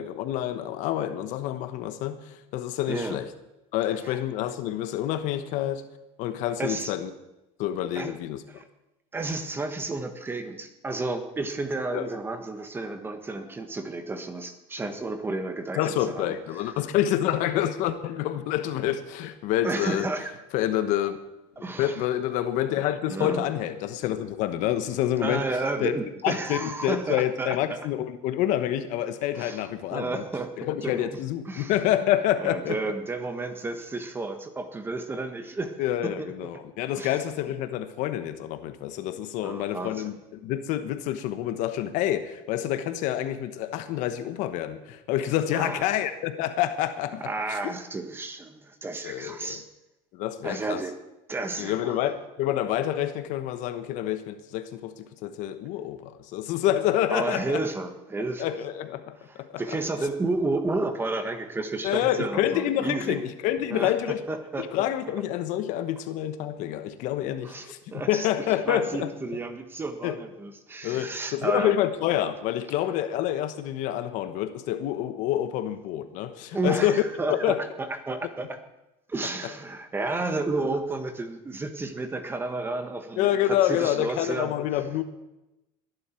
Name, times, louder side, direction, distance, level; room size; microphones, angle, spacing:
voice 1, 0.0-3.3 3.7-5.8 6.2-7.1 7.6-8.4 11.9-12.1 15.7-20.1 20.5-21.2 21.8-25.4 25.8-26.0 26.2-30.2 30.6-32.8 35.8-40.1 40.4-47.2 47.5-47.6 49.0-49.6 50.1-50.8 51.6-57.6 58.4-59.6 61.8-64.2 64.6-69.1 70.0-70.2 70.8-77.0 77.3-77.6 80.6-80.7 83.2-85.0, left 12 dB, 65° left, 1.2 m, -27 dB
voice 2, 2.9-3.2 4.0-4.2 6.6-6.9 7.9-8.1 8.5-8.6 9.1-16.3 19.6-20.3 21.6-22.0 23.1-23.4 25.2-27.6 29.3-30.5 30.8-31.1 31.4-31.7 32.4-35.7 36.0-36.3 36.9-37.2 39.4-40.1 45.5-45.8 47.2-49.6 50.4-50.9 51.3-52.1 57.1-58.5 59.6-63.2 63.7-63.9 64.3-64.7 65.1-65.2 67.4-68.3 68.6-71.7 76.5-77.6 78.1-78.6 79.1-84.5, right 2 dB, 15° right, 1.5 m, -31 dB
20.0 x 11.0 x 4.6 m
cardioid pair, 135°, 14 cm